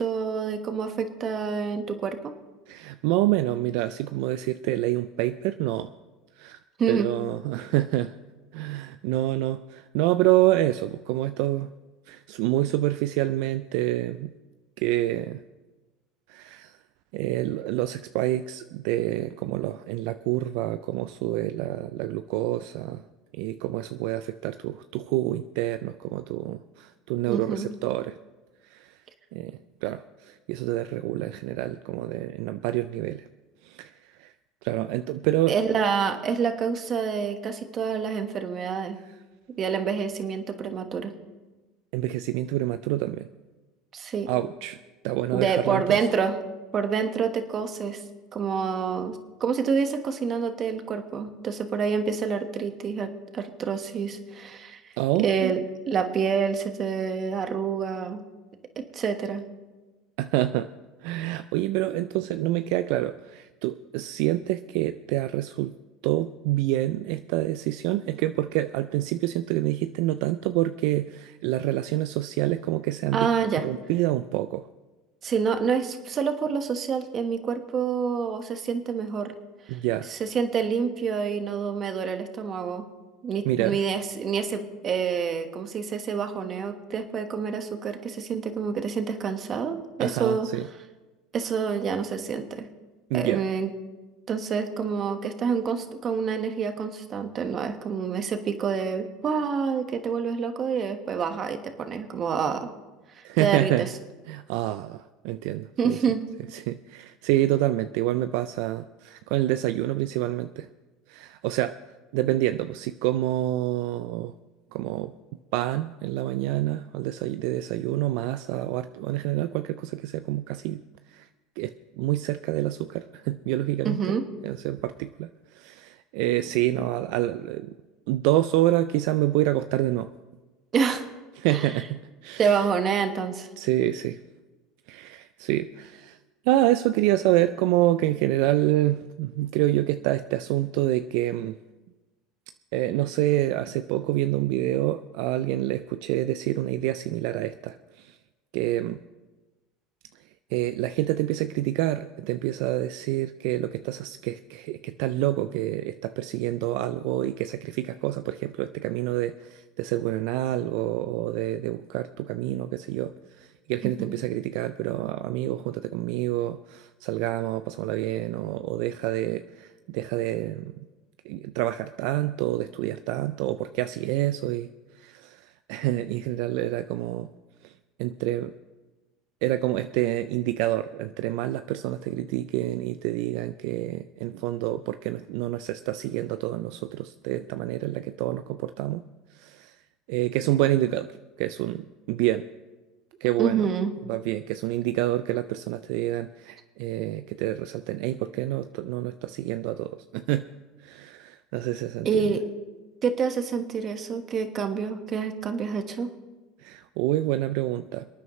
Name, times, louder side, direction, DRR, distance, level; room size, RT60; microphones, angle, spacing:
voice 1, 0.0-2.3 6.8-7.1 27.3-27.7 35.5-39.0 39.5-41.1 43.9-44.3 45.3-46.4 46.7-48.0 48.3-54.9 55.2-55.6 55.9-58.2 58.8-59.4 73.1-73.7 75.2-79.3 80.1-82.9 83.2-90.5 91.3-92.7 93.1-93.7 94.3-102.7 103.1-103.9 105.8-106.2 123.8-124.2 130.7-131.1 131.5-131.7 132.4-133.5 163.8-164.1 193.4-193.9 202.0-202.5 203.0-206.1, right 6 dB, 40° right, 7 dB, 1.4 m, -27 dB
voice 2, 2.7-5.9 6.4-6.6 6.9-8.1 8.5-11.7 12.1-14.3 14.8-15.4 16.3-16.8 17.1-23.0 23.3-28.2 28.7-28.9 29.3-33.3 33.6-34.3 34.6-35.6 41.9-43.3 44.3-44.8 45.0-46.0 55.0-55.5 60.2-60.7 61.0-65.7 66.0-74.7 79.7-80.1 83.5-83.8 90.0-90.7 93.1-93.4 103.2-103.9 104.3-106.0 106.5-110.7 111.1-111.7 112.1-114.3 114.7-115.1 115.5-120.8 121.1-121.3 121.6-124.2 124.4-127.8 128.1-130.1 131.4-132.6 133.6-134.2 134.9-136.2 136.5-141.6 142.7-148.2 148.5-149.0 150.5-170.8 171.3-174.7 175.0-177.3 177.6-177.7 178.0-178.5 179.4-189.0 189.3-189.8 190.1-191.1 191.4-192.4 193.2-193.7 194.1-200.5 200.8-202.1 206.6-208.1, right 15 dB, 70° right, 11 dB, 0.4 m, -27 dB
28.0 x 9.3 x 3.2 m, 1.2 s
supercardioid pair, 100°, 0 cm